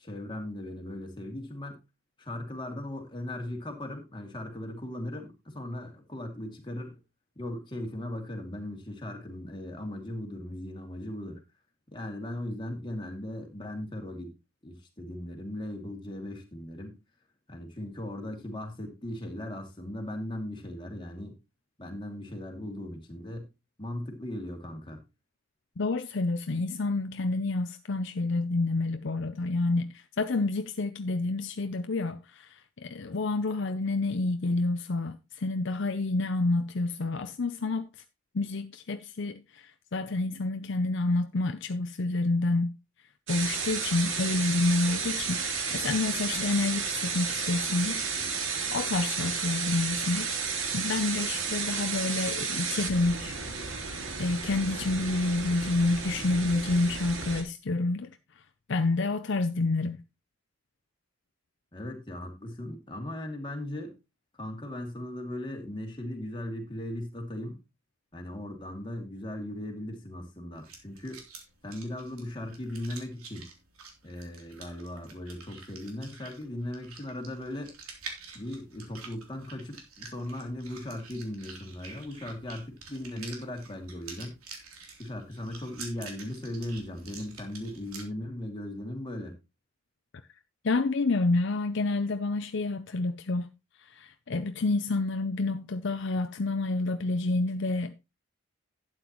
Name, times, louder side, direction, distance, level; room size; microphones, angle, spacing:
voice 1, 0.0-1.7 2.2-7.0 7.4-11.4 11.9-14.3 14.6-17.0 17.5-21.3 21.8-23.5 23.8-25.0 61.7-63.9 64.3-67.6 68.1-71.2 71.6-73.5 74.0-77.7 78.3-84.4 85.0-89.4, left 1 dB, 20° left, 2.4 m, -38 dB
voice 2, 25.8-37.9 38.3-42.7 43.3-50.4 50.7-58.1 58.7-60.0 90.6-93.5 93.8-98.0, left 2 dB, 55° left, 0.6 m, -29 dB
sound 1, 43.3-57.4, right 5 dB, 65° right, 2.2 m, -32 dB
sound 2, 70.5-88.0, right 5 dB, 85° right, 3.2 m, -48 dB
12.0 x 8.9 x 3.0 m
head